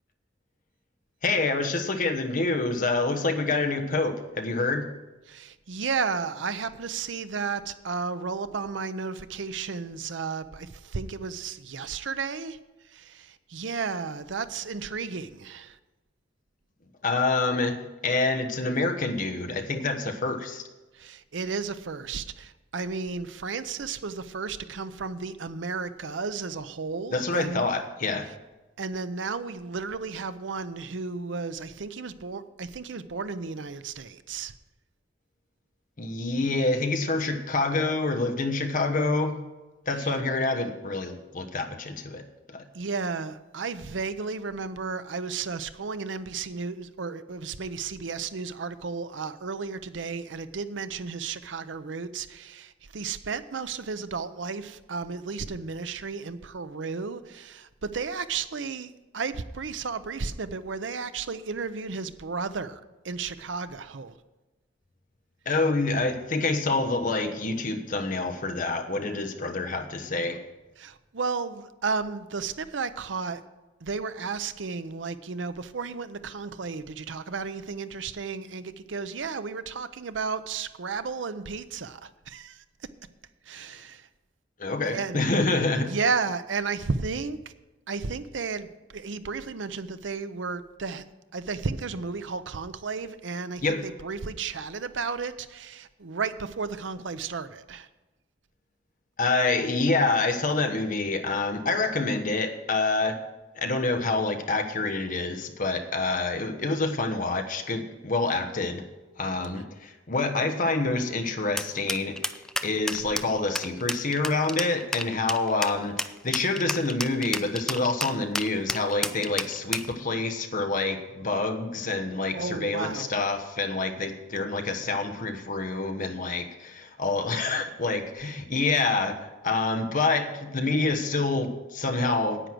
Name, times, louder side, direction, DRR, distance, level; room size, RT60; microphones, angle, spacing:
voice 1, 1.2-4.8 17.0-17.8 18.0-20.6 27.1-28.3 36.0-39.4 39.9-42.6 65.5-70.4 84.6-85.9 93.6-93.9 99.2-103.2 103.5-108.8 109.2-129.2 129.4-132.5, left 3 dB, 45° left, 6 dB, 1.1 m, -27 dB
voice 2, 5.3-12.6 12.9-15.8 20.9-27.7 28.2-28.3 28.8-34.5 40.0-40.2 42.7-64.1 70.8-73.4 73.8-82.6 83.5-84.1 84.9-85.2 85.8-87.4 87.9-91.0 91.3-97.9 122.3-123.1, right 5 dB, 85° right, 13 dB, 0.7 m, -33 dB
sound 1, 111.6-119.9, left 1 dB, 5° left, 0.4 m, -31 dB
10.0 x 9.0 x 6.2 m, 1.1 s
head